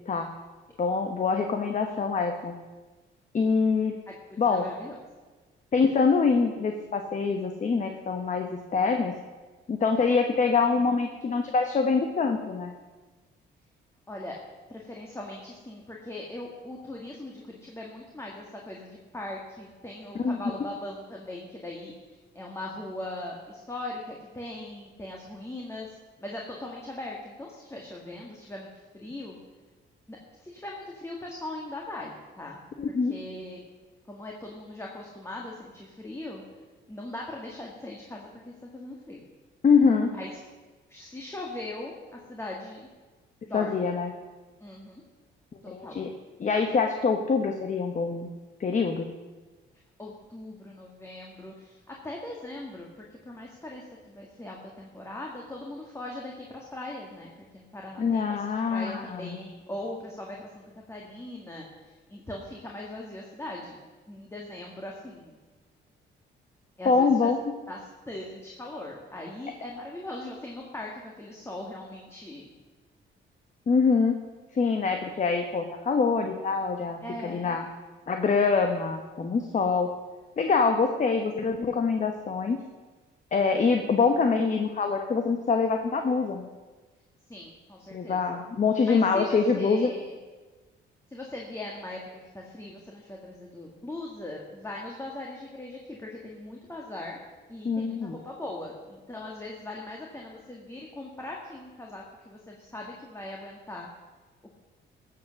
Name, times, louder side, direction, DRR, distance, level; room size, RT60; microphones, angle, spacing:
voice 1, 0.8-2.5 3.3-3.9 4.4-4.7 5.7-9.1 9.7-12.7 20.1-20.4 32.8-33.1 39.6-40.1 43.5-44.1 45.7-46.1 46.4-48.3 48.6-49.1 58.0-59.4 66.8-67.4 73.7-74.1 74.5-77.7 78.1-79.9 80.4-82.6 83.3-86.5 87.9-89.9 97.6-98.2, left 5 dB, 40° left, 5 dB, 1.0 m, -25 dB
voice 2, 4.5-5.0 9.9-10.1 14.1-14.4 14.7-21.9 22.4-28.7 28.9-29.4 30.1-32.6 32.9-33.6 34.1-36.4 36.9-39.2 40.1-40.4 40.9-42.9 43.5-43.8 44.6-45.0 45.6-46.0 50.0-63.8 64.1-65.4 66.8-67.3 67.7-72.5 77.0-77.6 87.3-88.2 88.8-90.2 91.1-92.0 92.3-97.2 97.5-103.9 104.4-104.5, left 1 dB, 15° left, -2 dB, 1.8 m, -40 dB
14.0 x 7.6 x 6.4 m, 1.3 s
cardioid pair, 90°, 20 cm